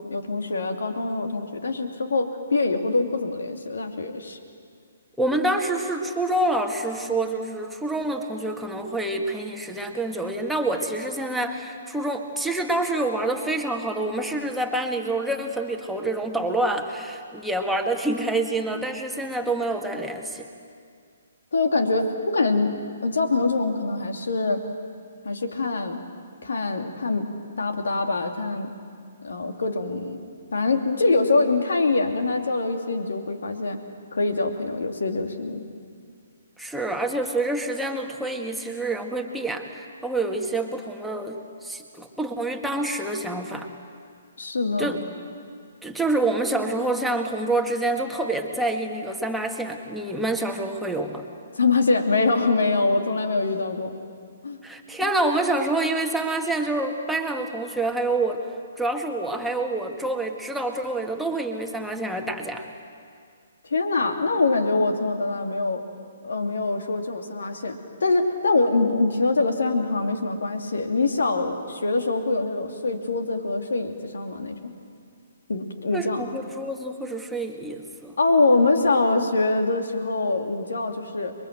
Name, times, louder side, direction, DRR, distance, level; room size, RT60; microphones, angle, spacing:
voice 1, 0.0-4.4 21.5-22.7 23.0-24.7 25.2-26.0 26.4-27.3 27.6-28.7 29.2-30.2 30.5-33.8 34.1-35.7 44.4-45.0 51.6-53.9 54.4-54.6 63.7-65.8 66.2-74.7 75.5-76.2 78.2-81.3, left 3 dB, 65° left, 5 dB, 2.8 m, -24 dB
voice 2, 5.2-20.5 36.6-43.7 44.8-45.0 45.8-51.2 54.6-58.4 58.8-62.7 75.9-78.2, right 2 dB, ahead, 2 dB, 1.9 m, -27 dB
30.0 x 22.5 x 7.9 m, 2.2 s
figure-of-eight pair, 125°, 0 cm